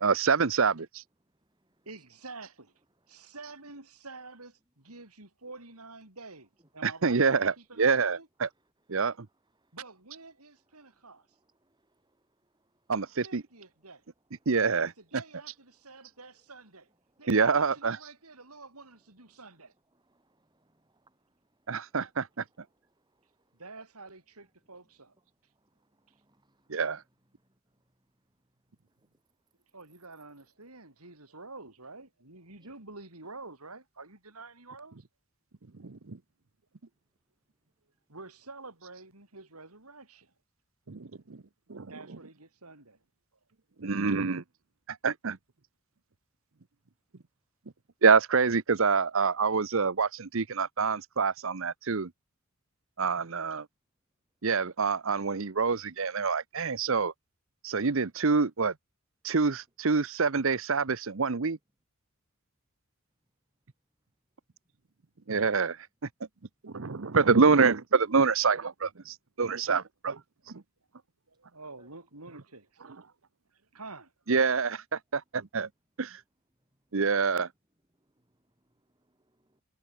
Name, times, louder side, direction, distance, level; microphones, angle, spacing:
voice 1, 0.0-1.0 6.8-8.5 8.9-9.3 12.9-13.4 14.5-14.9 17.3-18.0 21.7-22.4 26.7-27.0 35.8-36.2 40.9-41.4 41.7-41.9 43.8-44.4 44.9-45.4 48.0-52.1 53.0-53.7 54.4-57.1 57.6-58.7 59.2-61.6 65.3-65.8 66.6-70.2 70.5-70.6 74.3-75.7 76.0-76.2 76.9-77.5, right 5 dB, 65° right, 0.8 m, -26 dB
voice 2, 1.3-1.9 3.0-3.3 8.6-8.7 9.4-9.8 10.7-12.9 14.4-14.5 15.7-16.1 17.0-17.3 19.3-19.4 19.9-22.0 22.7-23.6 25.5-26.8 27.4-27.8 28.9-29.1 32.6-32.7 71.8-71.9 78.0-79.6, right 2 dB, 20° right, 4.0 m, -73 dB
voice 3, 1.9-2.7 3.1-7.3 7.6-8.3 9.7-11.3 12.9-14.0 14.7-16.9 17.2-19.7 23.5-25.1 29.7-35.0 38.1-40.3 41.9-43.0 71.3-72.9 73.5-74.1, right 3 dB, 90° right, 7.3 m, -48 dB
head